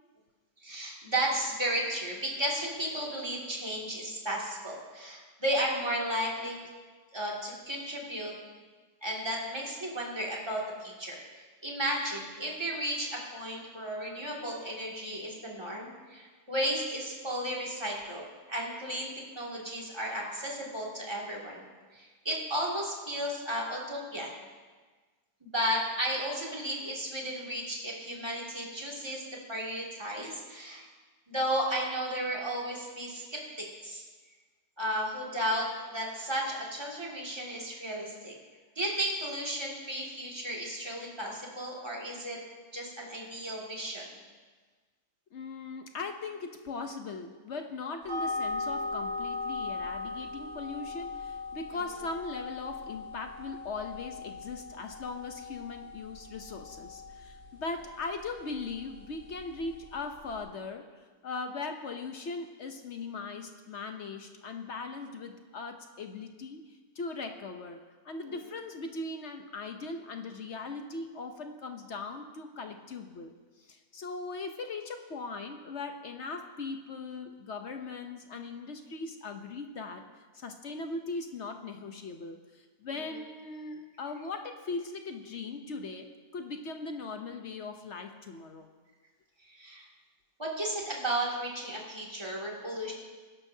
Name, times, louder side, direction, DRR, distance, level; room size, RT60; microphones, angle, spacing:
voice 1, 0.6-6.6 7.1-8.3 9.0-19.1 19.4-21.7 21.9-24.3 25.4-29.2 29.5-30.8 31.3-34.0 34.8-38.3 38.8-42.4 42.7-44.1 68.3-68.4 83.1-83.2 89.5-89.9 90.4-92.9, right 1 dB, 15° right, -3 dB, 2.3 m, -34 dB
voice 2, 45.3-73.3 73.6-80.0 80.3-88.7, left 3 dB, 55° left, 5 dB, 1.0 m, -39 dB
sound 1, 48.1-60.4, left 3 dB, 75° right, 3.5 m, -39 dB
20.5 x 11.0 x 2.8 m, 1.4 s
omnidirectional pair, 1.6 m